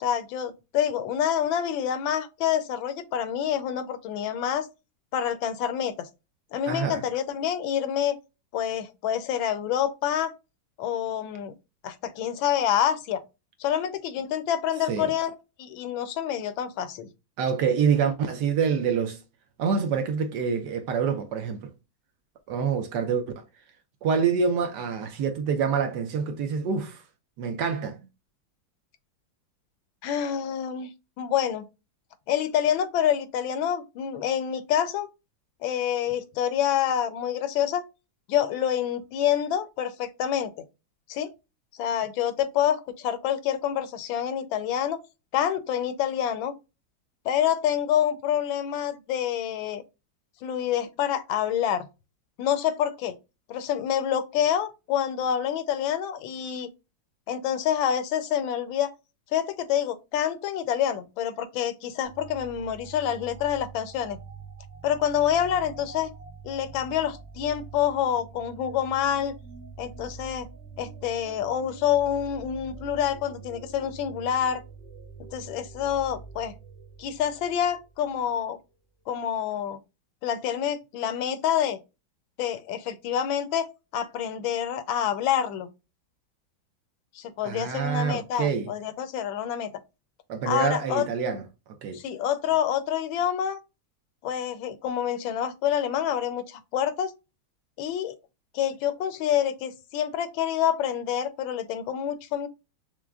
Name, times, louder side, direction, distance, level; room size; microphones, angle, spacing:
voice 1, 0.0-4.7 5.1-6.1 6.5-8.1 8.5-10.3 10.8-11.5 11.8-13.2 13.6-17.1 30.0-30.9 31.2-31.6 32.3-35.1 35.6-37.8 38.3-40.6 41.1-41.3 41.8-45.0 45.3-46.5 47.2-49.8 50.4-51.9 52.4-53.2 53.5-56.7 57.3-58.9 59.3-64.2 64.8-66.1 66.4-69.3 69.8-70.5 70.8-74.6 75.3-76.5 77.0-78.6 79.1-79.8 80.2-81.8 82.4-83.7 83.9-85.7 87.2-89.7 90.5-91.0 91.9-93.6 94.2-97.1 97.8-98.1 98.5-102.5, left 9 dB, 80° left, 1.4 m, -27 dB
voice 2, 6.7-7.0 14.9-15.1 17.4-19.2 19.6-21.7 22.5-23.4 24.0-27.0 27.4-28.1 87.4-88.7 90.3-91.4 91.8-92.0, right 6 dB, 75° right, 1.1 m, -26 dB
sound 1, 62.0-78.4, right 5 dB, 55° right, 1.5 m, -45 dB
5.9 x 2.1 x 2.3 m
omnidirectional pair, 2.1 m